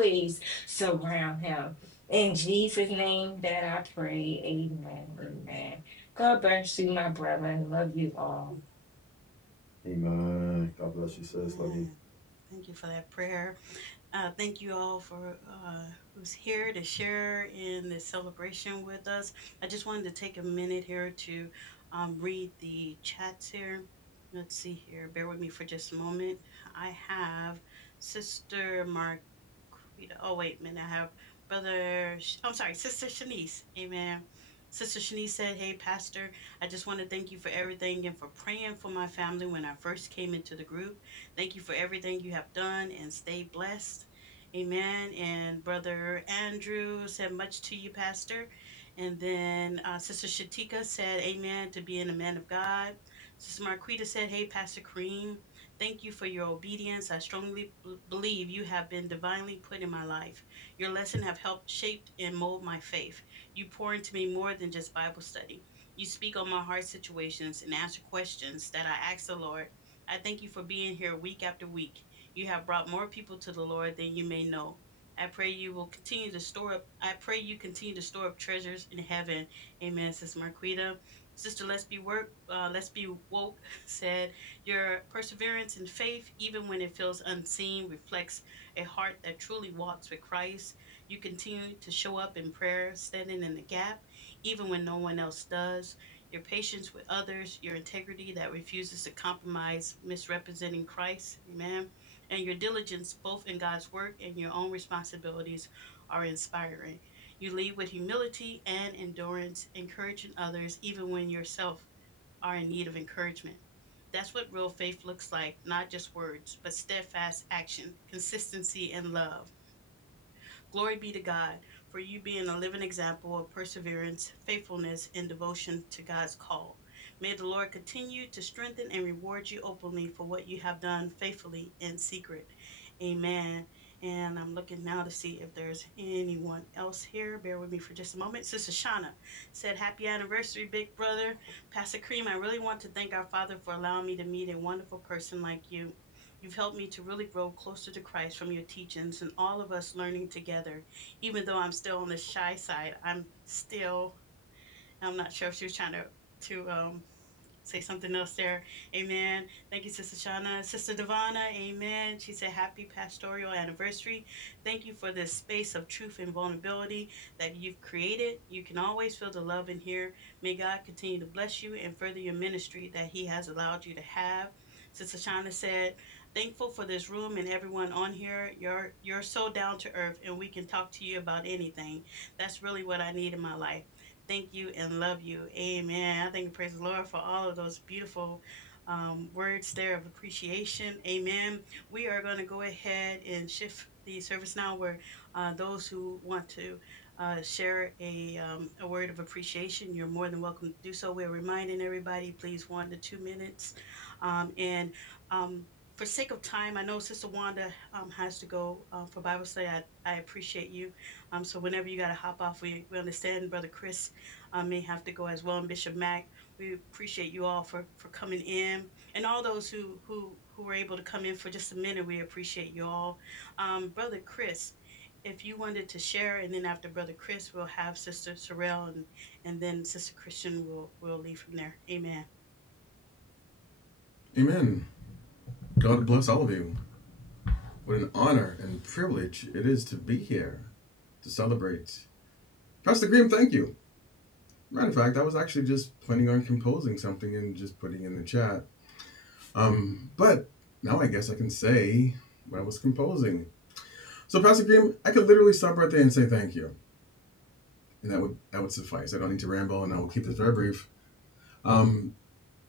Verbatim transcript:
Please surround him. In Jesus' name that I pray. Amen. Amen. God bless you, my brethren. Love you all. Amen. God bless you, sis. Love you. Thank you for that prayer. Uh, thank you all for uh, who's here to share in this celebration with us. I just wanted to take a minute here to um, read the chats here. Let's see here. Bear with me for just a moment. I have Sister Marquita. Oh, wait a minute. I have Brother, I'm sorry, Sister Shanice. Amen. Sister Shanice said, hey, Pastor, I just want to thank you for everything and for praying for my family when I first came into the group. Thank you for everything you have done and stay blessed. Amen. And Brother Andrew said, much to you, Pastor. And then uh, Sister Shatika said, amen to being a man of God. Sister Marquita said, hey, Pastor Kareem, thank you for your obedience. I strongly believe you have been divinely put in my life. Your lesson have helped shape and mold my faith. You pour into me more than just Bible study. You speak on my heart situations and answer questions that I ask the Lord. I thank you for being here week after week. You have brought more people to the Lord than you may know. I pray you will continue to store up. I pray you continue to store up treasures in heaven. Amen, Sister Marquita. Sister Let's Be Work, uh, Let's Be Woke said, your perseverance in faith, even when it feels unseen, reflects a heart that truly walks with Christ. You continue to show up in prayer, standing in the gap, even when no one else does. Your patience with others, your integrity that refuses to compromise, misrepresenting Christ, amen, and your diligence both in God's work and your own responsibilities are inspiring. You lead with humility and endurance, encouraging others even when yourself are in need of encouragement. That's what real faith looks like, not just words, but steadfast action, consistency, and love. Glory be to God for you being a living example of perseverance, faithfulness, and devotion to God's call. May the Lord continue to strengthen and reward you openly for what you have done faithfully in secret. Amen. And I'm looking now to see if there's anyone else here. Bear with me for just a moment. Sister Shauna said, happy anniversary, big brother. Pastor Kareem, I really want to thank our Father for allowing me to meet a wonderful person like you. You've helped me to really grow closer to Christ from your teachings and all of us learning together. Even though I'm still on the shy side, I'm still, I'm not sure if she was trying to, to um, say something else there. Amen. Thank you, Sister Shauna. Sister Devana, amen. She said, happy pastoral anniversary. Thank you for this space of truth and vulnerability that you've created. You can always feel the love in here. May God continue to bless you and further your ministry that he has allowed you to have. Sister Shauna said, thankful for this room and everyone on here. You're you're so down to earth and we can talk to you about anything. That's really what I need in my life. Thank you and love you. Amen. I thank and praise the Lord for all of those beautiful um, words there of appreciation. Amen. We are going to go ahead and shift the service now where uh, those who want to uh, share a, um, a word of appreciation, you're more than welcome to do so. We're reminding everybody, please, one to two minutes. Um, and um, for sake of time, I know Sister Wanda um, has to go uh, for Bible study. I, I appreciate you. Um, so whenever you got to hop off, we, we understand Brother Chris uh, may have to go as well, and Bishop Mack. We appreciate you all for, for coming in. And all those who, who, who were able to come in for just a minute, we appreciate you all. Um, Brother Chris, if you wanted to share, and then after Brother Chris, we'll have Sister Sorrell, and, and then Sister Christian will will leave from there. Amen. Amen. God bless all of you. What an honor and privilege it is to be here to celebrate. Pastor Graham, thank you. Matter of fact, I was actually just planning on composing something and just putting in the chat. Um, but now I guess I can say what I was composing. So Pastor Graham, I could literally stop right there and say thank you. And that would that would suffice. I don't need to ramble, and I will keep this very brief. Um,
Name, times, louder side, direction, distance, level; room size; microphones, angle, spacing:
voice 1, 0.0-1.7 2.1-8.6, left 2 dB, 10° left, 1.3 m, -30 dB
voice 2, 9.8-11.9, equal, 30° left, 1.4 m, -33 dB
voice 3, 11.1-11.9 12.5-23.8 24.3-29.2 29.7-69.7 70.1-74.7 75.2-111.8 112.4-113.5 114.1-119.4 120.4-154.1 154.6-156.1 156.4-157.0 157.7-205.6 206.0-232.2, right 3 dB, 55° right, 0.6 m, -37 dB
voice 4, 234.4-234.8 235.8-236.8 237.4-240.6 241.2-242.0 242.8-243.7 244.7-248.6 249.0-249.1 249.5-250.4 250.8-252.2 252.5-253.4 253.8-256.7 258.0-260.8 261.6-262.1, left 1 dB, 60° left, 0.8 m, -25 dB
3.0 x 2.9 x 2.8 m
head